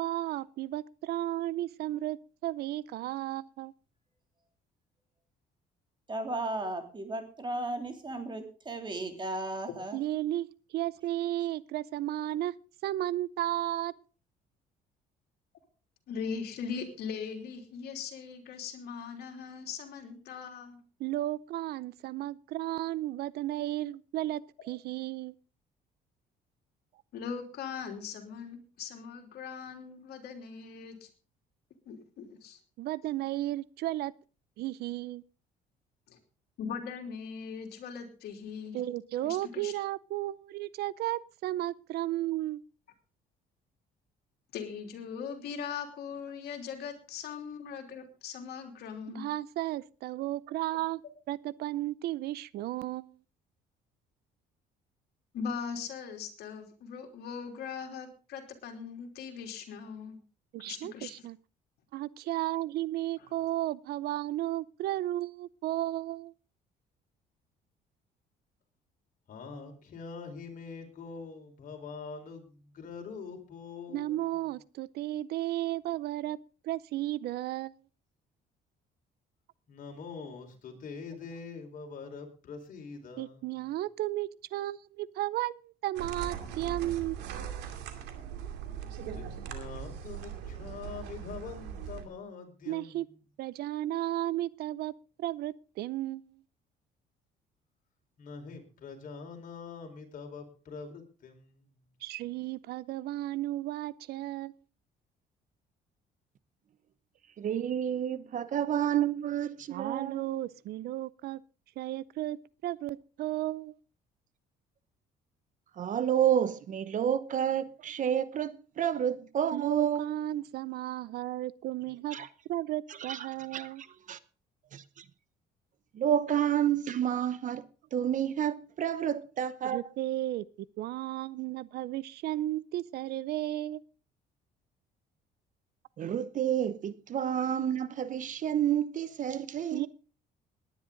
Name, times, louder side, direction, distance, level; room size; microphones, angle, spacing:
voice 1, 0.0-3.7 9.9-12.5 12.8-13.9 21.0-25.3 32.8-34.1 34.6-35.2 38.7-42.6 49.1-51.0 51.3-53.2 60.5-61.4 61.9-66.3 73.9-76.4 76.6-77.7 83.2-87.3 92.7-93.1 93.4-94.9 95.2-96.3 102.0-104.6 109.7-111.4 111.8-113.8 119.5-122.2 122.5-123.8 129.6-130.4 130.8-133.8 139.7-139.9, right 15 dB, 70° right, 0.6 m, -34 dB
voice 2, 6.1-10.0, right 2 dB, 25° right, 3.0 m, -35 dB
voice 3, 16.1-20.8 27.1-31.1 31.9-32.6 36.1-36.2 36.6-38.8 39.2-39.7 44.5-49.3 55.3-60.2 60.7-61.1, left 6 dB, 70° left, 3.3 m, -40 dB
voice 4, 69.3-74.5 79.7-83.6 89.1-93.2 98.2-101.7, left 5 dB, 55° left, 4.7 m, -44 dB
sound 1, 86.0-92.0, right 8 dB, 90° right, 2.5 m, -40 dB
voice 5, 107.4-110.2 115.8-120.1 122.1-122.3 123.0-123.3 123.5-123.7 124.1-124.2 124.7-124.8 125.9-127.6 127.9-129.8 136.0-139.9, right 10 dB, 50° right, 0.9 m, -29 dB
18.5 x 11.0 x 3.9 m
cardioid pair, 110°, 17 cm